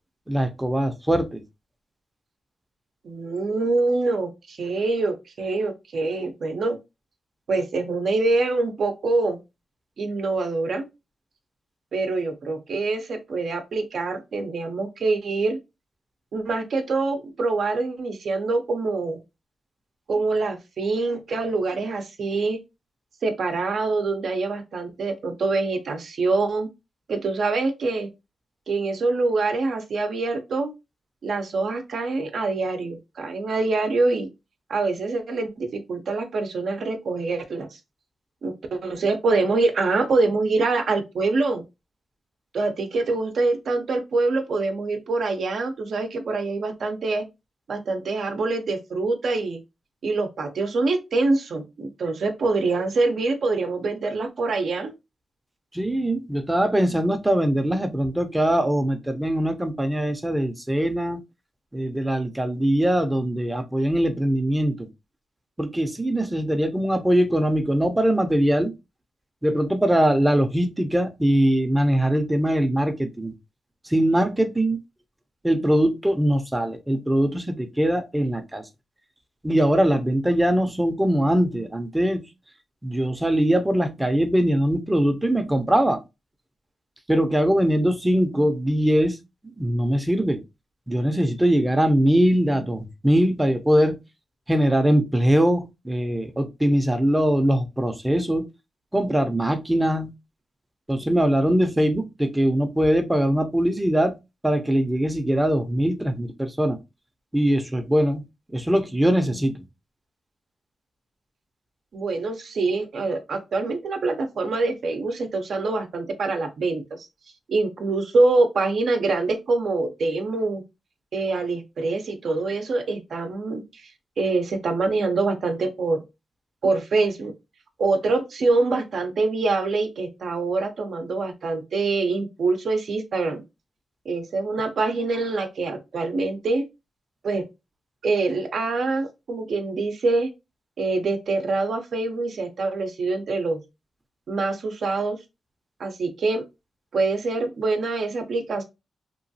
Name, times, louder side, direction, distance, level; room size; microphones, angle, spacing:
voice 1, 0.3-1.4 55.7-61.2 61.7-64.9 65.6-68.7 69.4-73.3 73.9-74.8 75.4-78.6 79.4-82.3 82.8-86.0 87.1-89.2 89.6-90.4 90.9-94.0 94.5-98.5 98.9-100.1 100.9-104.1 104.4-106.8 107.3-108.2 108.5-109.5, right 1 dB, 10° right, 0.5 m, -22 dB
voice 2, 3.0-6.8 7.5-9.4 10.0-10.9 11.9-15.6 16.3-19.2 20.1-22.6 23.2-26.7 27.1-28.1 28.7-30.7 31.2-34.3 34.7-37.8 38.4-41.6 42.5-47.2 47.7-49.6 50.0-54.9 111.9-117.1 117.5-120.6 121.1-123.9 124.2-126.0 126.6-127.3 127.8-133.4 134.1-136.6 137.2-137.4 138.0-140.3 140.8-143.6 144.3-145.2 145.8-146.4 146.9-148.6, right 3 dB, 70° right, 0.5 m, -25 dB
3.0 x 2.3 x 2.6 m
cardioid pair, 80°, 0 cm